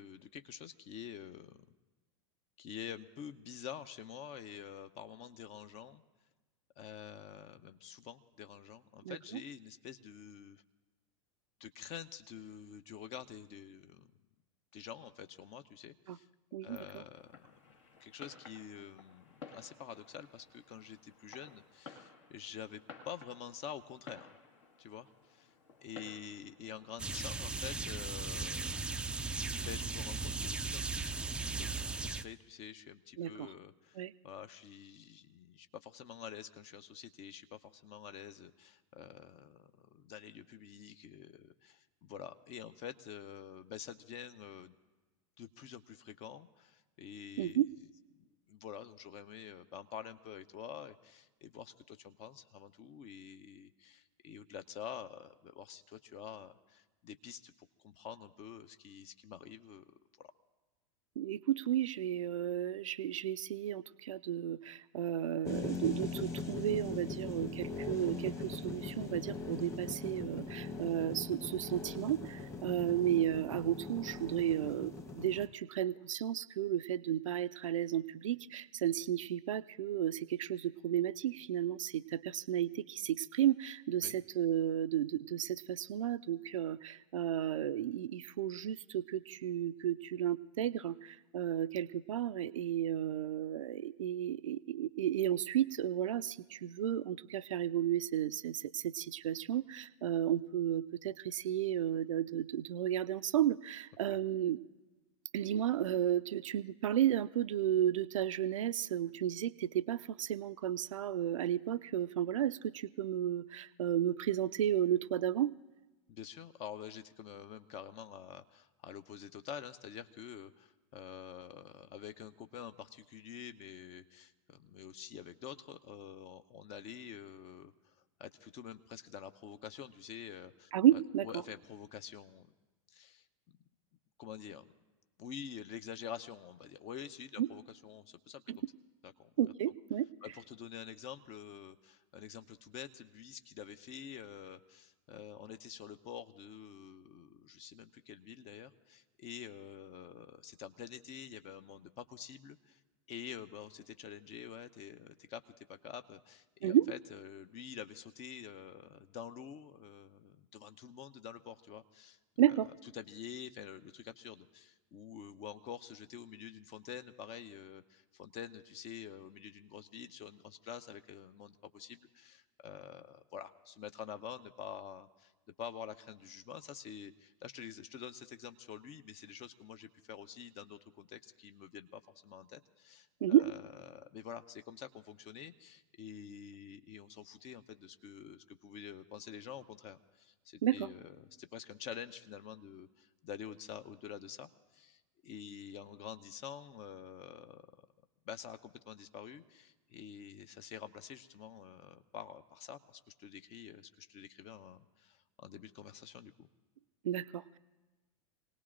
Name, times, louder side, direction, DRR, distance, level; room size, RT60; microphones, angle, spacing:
voice 1, 0.0-1.6 2.6-6.0 6.8-10.6 11.6-14.1 14.7-16.3 16.6-17.6 18.0-22.8 23.1-24.3 24.8-25.5 25.8-28.8 29.5-31.7 32.0-34.0 34.2-44.8 45.4-47.7 48.2-59.8 60.2-60.3 84.0-84.2 104.1-104.2 116.1-127.9 128.2-132.5 132.9-133.6 134.2-134.7 135.2-138.7 139.0-139.3 140.2-152.8 153.1-162.2 162.5-162.6 162.8-175.3 175.6-197.6 198.3-206.5, left 9 dB, 40° left, 11 dB, 0.8 m, -48 dB
voice 2, 9.0-9.4 16.1-16.2 16.5-17.0 33.2-33.5 34.0-34.1 47.4-47.7 61.2-104.6 105.3-115.5 130.7-131.4 137.4-137.5 138.5-138.6 139.4-140.1 156.6-156.9 162.4-162.7 183.2-183.4 190.6-190.8 207.0-207.6, right 11 dB, 70° right, 14 dB, 0.4 m, -33 dB
Fireworks, 17.1-27.2, left 5 dB, 60° left, 1.6 m, -56 dB
sound 1, 27.0-32.2, right 3 dB, 5° right, 0.4 m, -37 dB
sound 2, 65.4-75.5, left 4 dB, 15° left, 1.3 m, -41 dB
27.5 x 18.5 x 2.6 m, 1.2 s
figure-of-eight pair, 90°, 17 cm